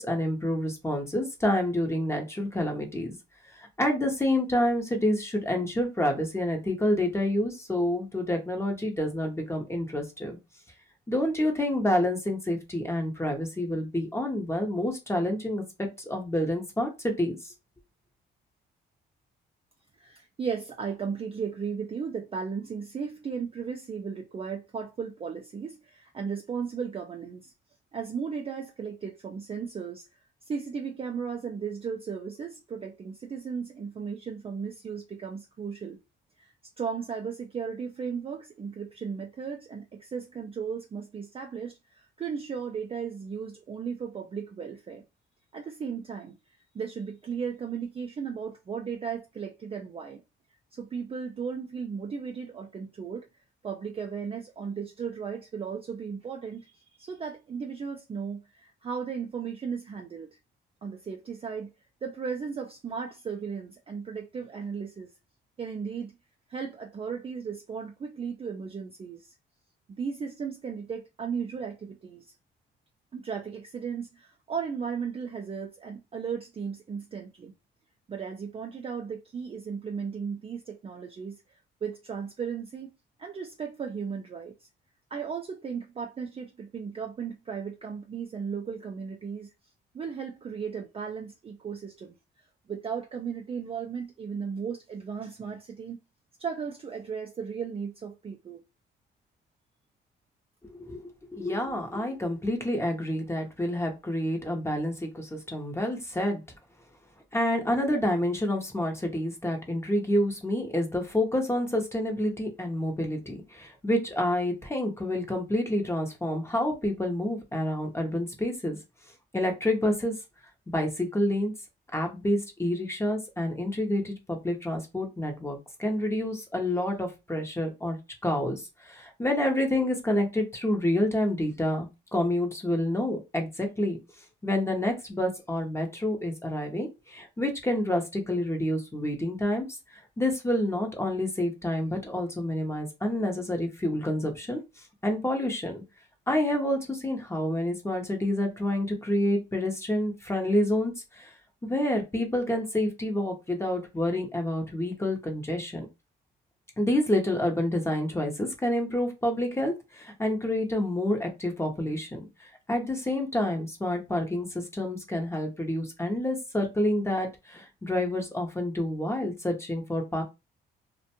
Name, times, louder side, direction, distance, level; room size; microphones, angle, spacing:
voice 1, 0.0-3.1 3.5-10.4 11.1-17.5 100.9-106.4 107.3-118.8 119.3-120.1 120.7-121.5 121.9-128.0 128.2-134.0 134.4-139.7 140.2-145.8 146.3-151.3 151.6-155.9 156.8-170.2, left 1 dB, 15° left, 0.7 m, -28 dB
voice 2, 20.0-27.5 27.9-30.1 30.5-36.0 36.4-45.0 45.5-46.4 46.7-50.2 50.7-53.3 53.6-60.3 60.8-61.7 62.0-65.1 65.6-66.2 66.5-69.3 70.0-72.4 73.1-77.5 78.1-82.9 83.2-84.7 85.1-89.5 89.9-92.1 92.7-96.0 96.4-98.6, right 6 dB, 30° right, 0.4 m, -36 dB
2.4 x 2.2 x 2.8 m
cardioid pair, 90°, 20 cm